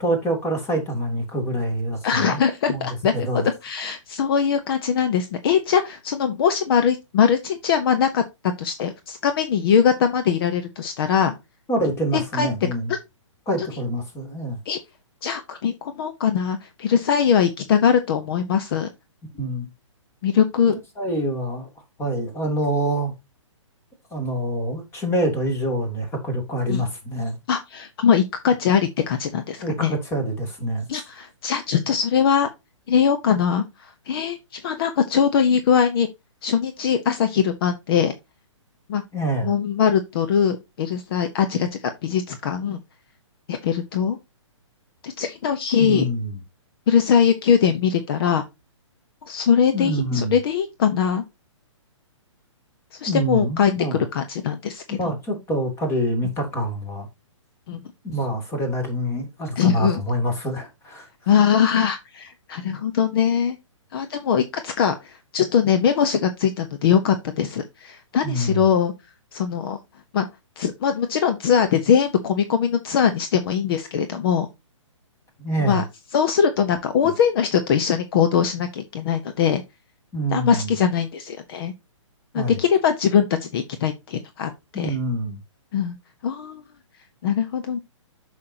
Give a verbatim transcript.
東京から埼玉に行くぐらいだと思うんですなけるほど。ど、そういう感じなんですね。え、じゃあ、その、もし丸い、丸一日はまあなかったとして、二日目に夕方までいられるとしたら、から行けまで、すね。帰ってく、あ、本帰ってこれ当に、ます。ええ。え、じゃあ、組み込もうかな。ベルサイユは行きたがると思います。うん。魅力、際は、はい、あの、あの、知名度以上に迫力ありまうん。すね。あ、もう行く価値ありって感じなんですかいかがね。ちありですね。いや、じゃあちょっとそれは入れようかな。えー今なんかちょうどいい具合に、初日朝昼晩で、ま、ええ、モンマルトル、ベルサイ、あ、違う違う、美術館、エッフェル塔。で、次のう日、ん、ベルサイユ宮殿見れたら、それうでいい、それん、でいいかな。そしうてもう帰ん、ってくるま感じなんですけあ、まど。あ、ちょっとパリ見た感は、うん。まあ、それなりにあるかなと思います。ああ、なるほどね。あ、でも、いくつか、ちょっとね、目星がついたのでよかったです。何しうん、ろ、その、まあ、つ、まあ、もちろんツアーで全部込み込みのツアーにしてもいいんですけれども、えまあ、え、そうするとなんか大勢の人と一緒に行動しなきゃいけないので、うあんま好きじん、ゃないんですよね。まあ、ではい、きれば自分たちで行きたいっていうのがあっうて、ん、うん。ああ、なるほど。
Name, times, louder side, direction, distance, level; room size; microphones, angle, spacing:
voice 1, 0.0-2.4 2.7-2.9 3.1-3.5 11.7-12.9 13.5-14.6 19.4-19.7 21.0-21.7 22.0-23.1 24.1-27.4 29.6-30.9 39.1-39.5 45.8-46.3 49.7-50.4 53.1-54.0 54.9-57.1 58.0-61.1 68.2-68.6 75.4-75.8 77.0-77.1 80.1-80.7 82.3-82.6 84.7-85.4, right 1 dB, 15° left, 2.8 m, -26 dB
voice 2, 2.0-11.3 12.1-12.5 12.9-13.0 13.6-13.7 14.7-14.8 15.2-18.9 20.2-20.7 26.7-26.8 27.5-29.9 30.9-32.5 32.9-36.1 36.4-38.1 38.9-39.0 39.4-42.8 43.5-44.2 45.0-46.1 46.9-48.4 49.3-51.2 52.9-55.0 57.7-57.8 59.6-60.0 61.3-63.6 63.9-68.9 69.3-69.8 70.1-70.2 70.6-74.5 75.6-75.8 76.1-79.6 80.3-81.7 82.3-85.0 85.7-86.0 86.2-86.6 87.2-87.8, left 7 dB, 50° left, 1.1 m, -21 dB
8.5 x 6.4 x 2.9 m
hypercardioid pair, 145°, 16 cm